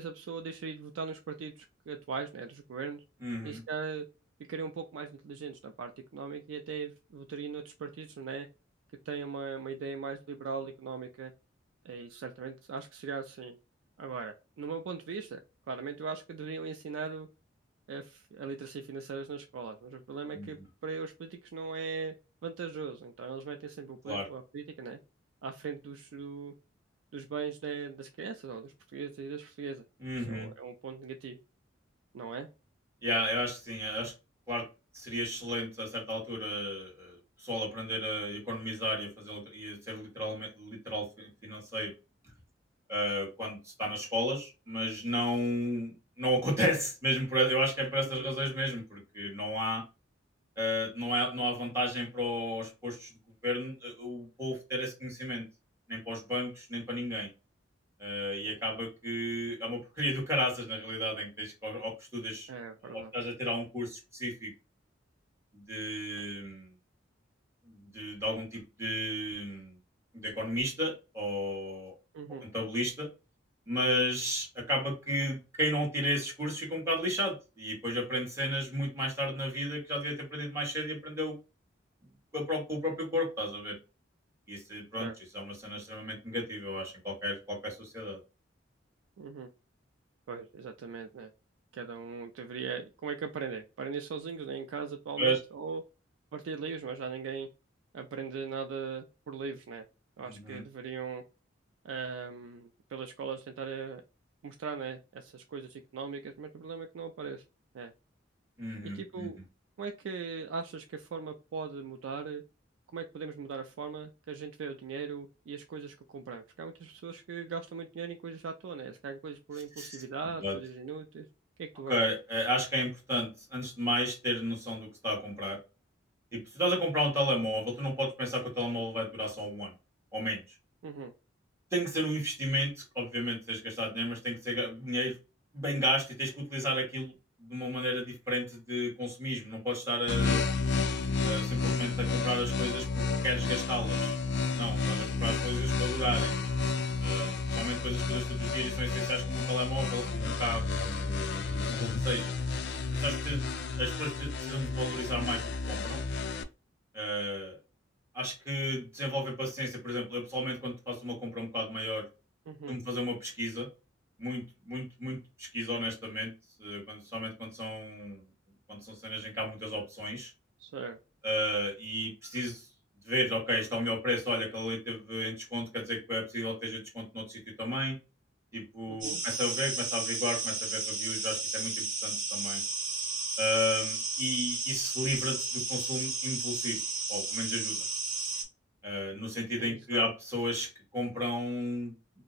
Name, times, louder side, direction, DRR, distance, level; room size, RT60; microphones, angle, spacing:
voice 1, 0.0-3.0 3.4-4.1 4.5-8.5 9.1-11.3 11.8-13.6 14.0-15.4 15.7-17.3 17.9-22.1 22.4-25.0 25.4-26.5 27.1-29.9 30.2-31.4 32.1-32.5 48.1-48.2 62.5-63.1 72.1-72.5 85.0-85.2 89.2-89.5 90.3-91.3 91.7-95.8 96.3-97.5 97.9-99.9 100.2-101.2 101.8-104.0 104.4-107.4 107.7-107.9 108.8-109.4 109.8-112.4 112.9-121.3 121.6-122.0 130.8-131.1 162.5-162.8 170.6-171.0 178.9-179.2 189.6-190.1, right 5 dB, 80° right, 6 dB, 0.3 m, -39 dB
voice 2, 3.2-3.6 20.3-20.5 24.1-24.3 30.0-30.5 33.0-34.1 34.5-34.7 34.9-41.9 42.9-49.8 50.6-53.1 53.4-55.5 55.9-57.3 58.0-62.5 62.9-64.5 65.5-66.7 67.7-69.8 70.1-71.9 72.4-73.1 73.7-81.4 82.3-83.8 84.5-85.1 85.3-88.2 95.2-95.4 100.2-100.6 108.6-109.3 119.8-120.0 120.4-120.6 121.9-125.6 126.3-129.7 130.1-130.4 131.7-135.2 135.5-137.1 137.4-140.4 141.2-144.2 144.5-146.3 147.0-152.3 153.0-153.5 153.8-156.0 156.9-157.6 158.1-162.1 162.7-163.7 164.2-166.3 166.6-168.2 168.7-170.3 171.2-172.7 173.0-178.0 178.5-182.6 183.4-186.8 187.1-187.8 188.8-191.9, equal, 15° right, -3 dB, 1.3 m, -33 dB
sound 1, 140.1-156.4, left 4 dB, 65° left, 0.4 m, -31 dB
sound 2, 179.0-188.4, right 4 dB, 40° right, 1.0 m, -33 dB
2.6 x 2.0 x 3.8 m, 0.31 s
head